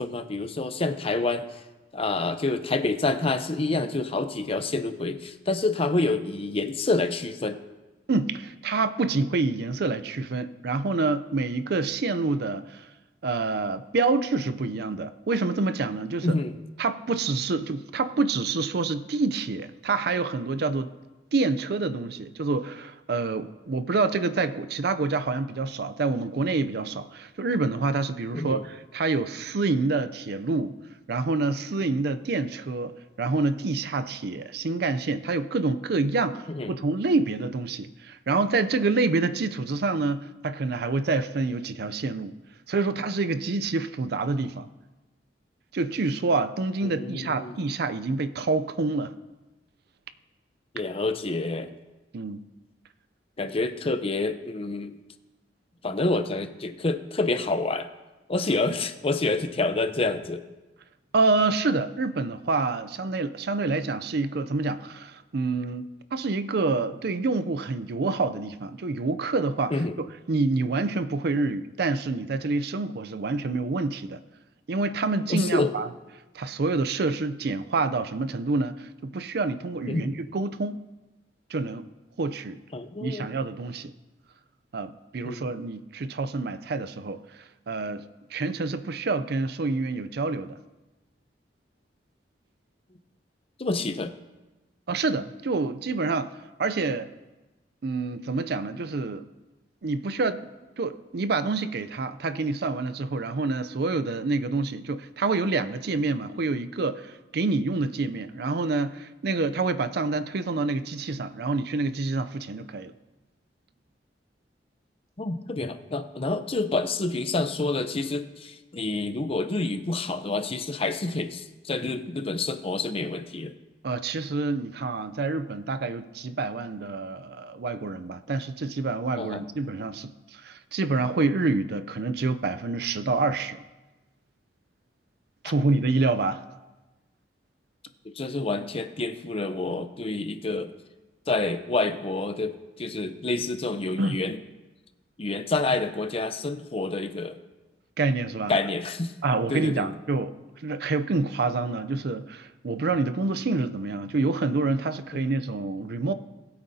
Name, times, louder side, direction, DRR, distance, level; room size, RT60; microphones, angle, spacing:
voice 1, 0.0-1.4 1.9-7.6 16.2-16.5 28.3-28.6 36.6-36.7 46.8-47.6 50.7-51.7 53.4-54.9 55.8-57.9 58.3-60.4 69.7-70.0 75.3-75.7 79.9-80.1 82.7-83.3 85.2-85.5 93.6-94.1 115.2-123.5 129.2-129.4 135.4-135.5 138.0-140.7 141.3-144.4 145.2-147.4 148.5-149.1 149.5-149.9, left 3 dB, 35° left, 9 dB, 0.7 m, -28 dB
voice 2, 8.1-12.9 13.2-16.4 16.8-20.9 21.3-30.7 31.1-42.4 42.7-44.7 45.7-49.2 52.1-52.4 61.1-74.2 74.7-75.9 76.3-80.8 81.5-81.9 82.2-82.6 83.0-83.9 84.7-88.0 88.3-90.6 94.9-96.3 96.6-97.1 97.8-99.2 99.8-100.5 100.8-112.9 123.8-133.6 135.4-136.4 144.0-144.2 148.0-148.5 149.2-156.1, right 3 dB, 65° right, 13 dB, 0.5 m, -27 dB
20.0 x 8.7 x 2.8 m, 1.1 s
head